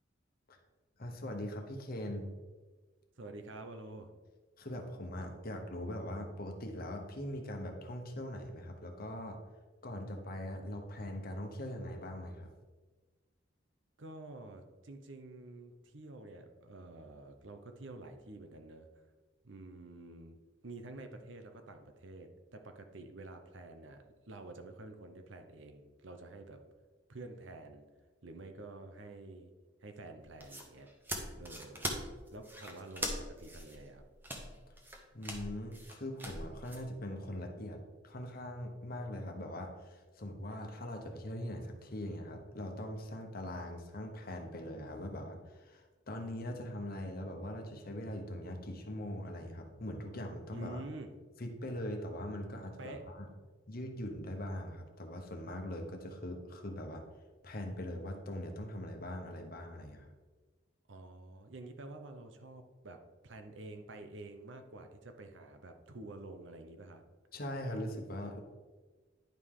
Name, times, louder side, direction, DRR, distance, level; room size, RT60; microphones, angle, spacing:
voice 1, 1.0-2.4 4.6-9.4 9.8-12.5 35.1-50.8 51.4-53.3 53.7-57.0 57.4-60.1 67.3-68.4, left 1 dB, 50° left, 3 dB, 1.0 m, -41 dB
voice 2, 3.2-4.1 14.0-18.9 19.4-26.6 27.1-27.8 28.2-29.5 29.8-30.9 31.4-31.9 32.3-34.0 50.5-51.1 52.8-53.1 60.9-67.0, right 2 dB, 75° right, 6 dB, 0.9 m, -49 dB
sound 1, 30.2-36.8, right 1 dB, 10° right, 0.9 m, -42 dB
10.5 x 4.9 x 3.7 m, 1.3 s
head